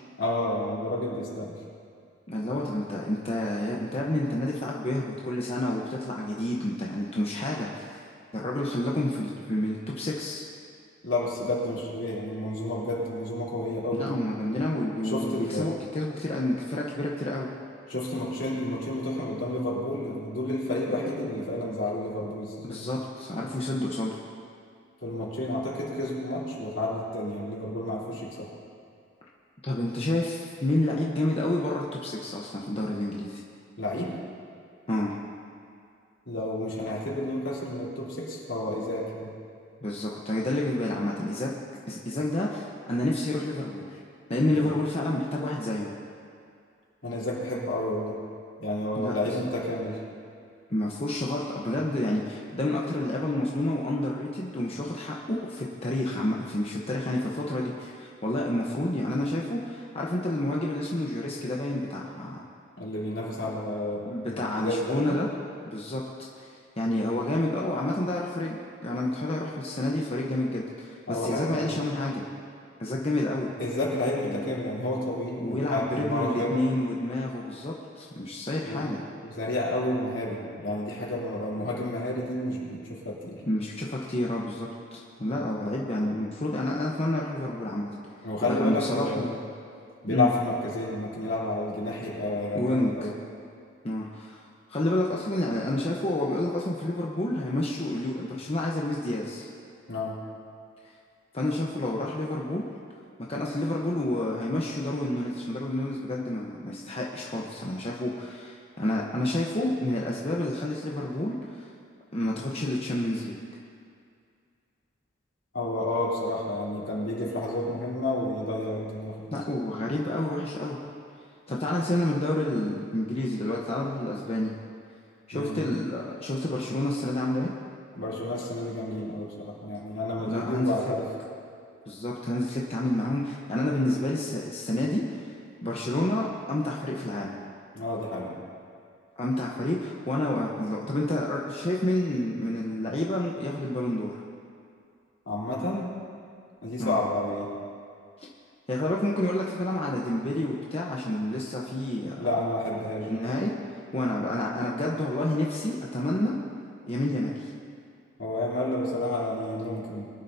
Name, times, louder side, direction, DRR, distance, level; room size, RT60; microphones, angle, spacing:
voice 1, 0.2-1.6 11.0-14.1 15.0-15.7 17.9-22.9 25.0-28.5 33.8-34.2 36.3-39.3 44.5-44.7 47.0-48.2 48.6-50.0 62.8-65.2 71.1-71.7 73.6-76.6 78.6-78.8 79.2-83.4 88.2-89.3 90.0-93.1 99.9-100.2 115.5-119.3 125.3-125.6 128.0-131.1 137.7-138.4 145.3-146.0 146.6-147.5 152.2-153.2 158.2-160.1, left 1 dB, 75° left, -6 dB, 3.6 m, -30 dB
voice 2, 2.3-8.0 8.3-10.4 14.0-17.5 22.6-24.2 29.6-33.4 34.9-35.2 39.8-41.5 41.9-44.0 44.3-45.9 49.0-49.4 50.7-62.4 64.0-65.3 65.6-66.0 66.4-66.5 66.8-72.2 72.8-73.5 74.2-74.5 75.4-79.0 83.5-87.9 88.5-89.4 90.1-90.3 92.5-93.1 93.8-94.4 94.7-99.5 101.3-102.6 103.3-111.7 112.1-113.4 119.3-120.8 121.5-124.5 125.3-127.5 130.3-130.7 131.9-135.3 135.6-137.4 139.2-144.2 146.8-147.0 148.7-152.3 153.0-153.5 153.9-156.3 156.8-157.5, left 1 dB, 30° left, -3 dB, 1.0 m, -29 dB
22.5 x 11.5 x 2.8 m, 2.3 s
head